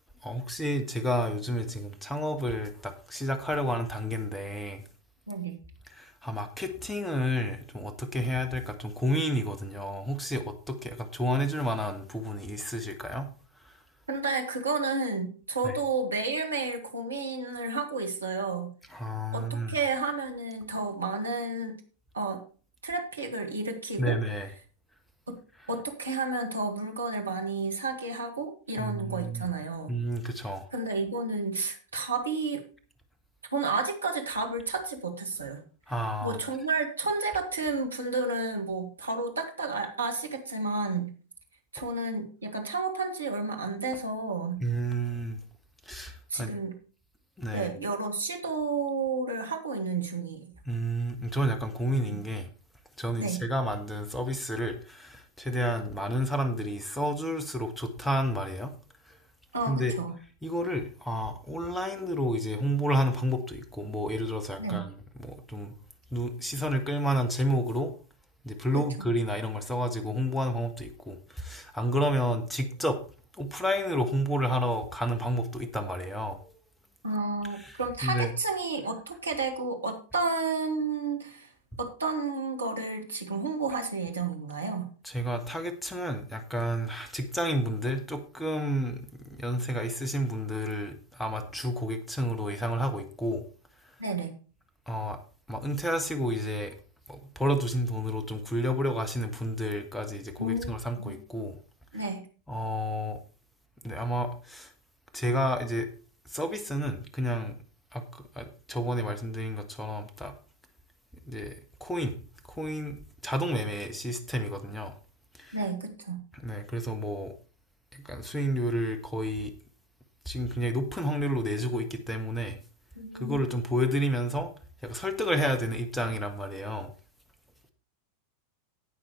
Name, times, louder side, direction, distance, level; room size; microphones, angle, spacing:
voice 1, 0.2-4.8 5.9-13.3 15.6-15.7 18.9-19.7 24.0-24.5 28.8-29.5 29.9-30.7 35.9-36.4 44.6-45.4 45.9-46.5 47.4-47.7 50.7-52.5 53.0-58.7 59.7-59.9 60.4-64.9 65.2-65.7 66.1-67.9 68.4-73.0 73.4-76.4 77.6-78.3 85.0-89.0 89.2-93.4 94.9-95.2 95.5-96.8 97.1-101.6 102.5-103.2 103.8-104.7 105.1-105.9 106.3-107.5 107.9-110.3 111.3-111.5 111.8-112.2 112.5-114.9 115.4-115.6 116.3-117.3 117.9-119.5 120.2-122.6 123.1-124.5 124.8-126.9, equal, 5° left, 1.3 m, -30 dB
voice 2, 5.3-5.6 14.1-18.7 19.3-21.8 22.1-22.4 22.8-24.2 25.3-25.4 25.7-29.9 30.7-32.6 33.5-35.6 36.2-41.1 41.7-44.6 46.3-46.8 47.5-50.5 52.1-52.2 53.2-53.4 59.5-60.1 64.6-64.9 68.7-68.8 77.0-81.5 81.8-84.9 94.0-94.3 100.4-101.2 101.9-102.2 115.5-116.2 123.0-123.4, right 3 dB, 75° right, 1.9 m, -31 dB
17.5 x 6.0 x 3.2 m
figure-of-eight pair, 90°, 0 cm